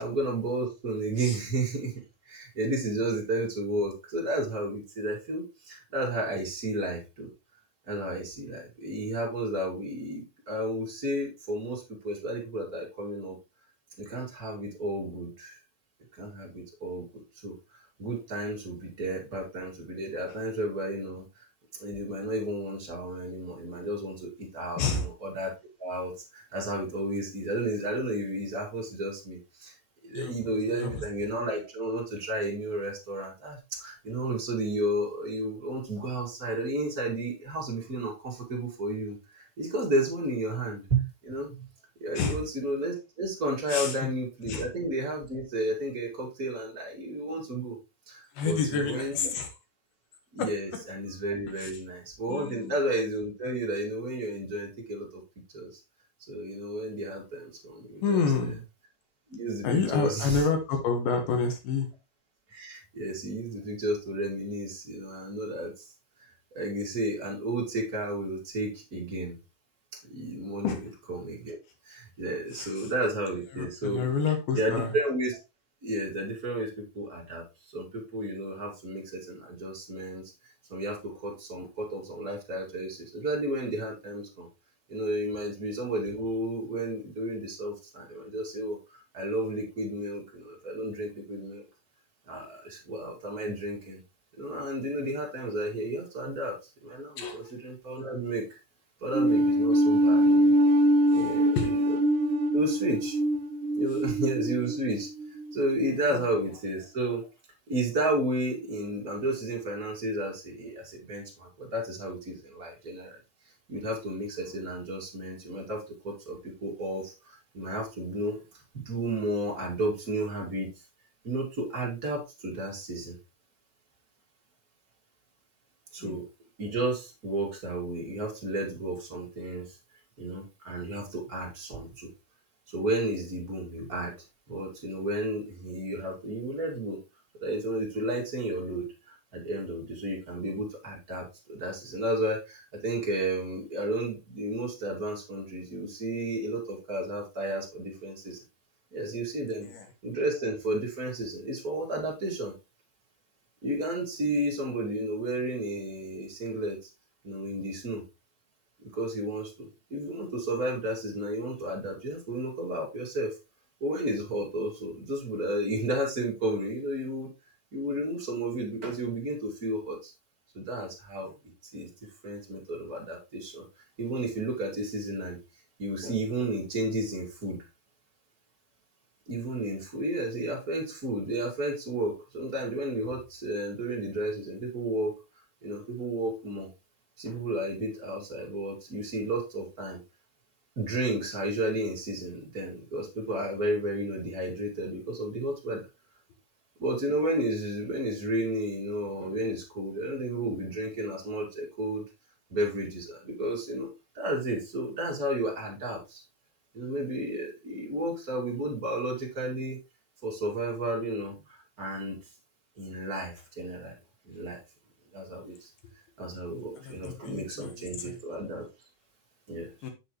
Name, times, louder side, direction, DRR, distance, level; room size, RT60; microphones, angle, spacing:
voice 1, 0.0-1.9 2.3-7.3 7.9-13.4 14.0-15.6 16.1-17.6 18.0-21.3 21.8-25.5 25.8-29.7 30.0-41.7 42.0-47.8 48.1-49.3 50.3-55.2 55.5-55.7 56.3-58.2 59.3-60.4 62.5-65.9 66.5-69.4 70.1-70.8 71.1-71.6 71.9-74.1 74.5-75.4 75.8-80.2 80.7-84.5 84.9-91.6 92.3-94.0 94.4-96.6 96.8-98.6 99.0-100.5 101.1-102.0 102.5-103.2 103.7-107.3 107.7-113.2 113.7-118.4 118.7-120.7 121.2-123.2 125.9-126.3 126.6-129.8 130.2-132.1 132.7-134.1 134.5-137.0 137.4-148.4 148.9-149.7 150.0-152.5 153.6-156.9 157.2-158.0 158.8-163.4 163.8-167.3 167.7-170.1 170.5-171.3 171.6-171.9 172.2-173.7 174.0-175.4 175.8-177.6 179.3-185.1 185.6-186.7 187.2-190.0 190.8-195.8 196.8-202.0 202.5-203.9 204.1-206.2 206.7-209.8 210.2-212.2 212.8-213.9 214.3-214.6 215.1-215.7 216.2-218.7 219.5-219.7, right 1 dB, 30° right, -2 dB, 2.3 m, -32 dB
voice 2, 24.8-25.1 30.1-31.0 42.1-42.4 43.7-44.0 44.5-44.7 48.3-49.5 50.4-50.5 51.6-51.7 52.3-52.7 58.0-58.6 59.6-61.9 70.6-70.8 72.5-72.9 73.5-75.0 97.2-97.5 101.6-101.7 106.1-106.2 126.0-126.2 149.7-149.9 216.8-217.7 218.0-218.2 219.8-219.9, left 5 dB, 85° left, 5 dB, 3.3 m, -29 dB
sound 1, 99.1-105.5, right 1 dB, 90° right, 1.1 m, -24 dB
7.4 x 6.8 x 3.1 m, 0.25 s
omnidirectional pair, 4.1 m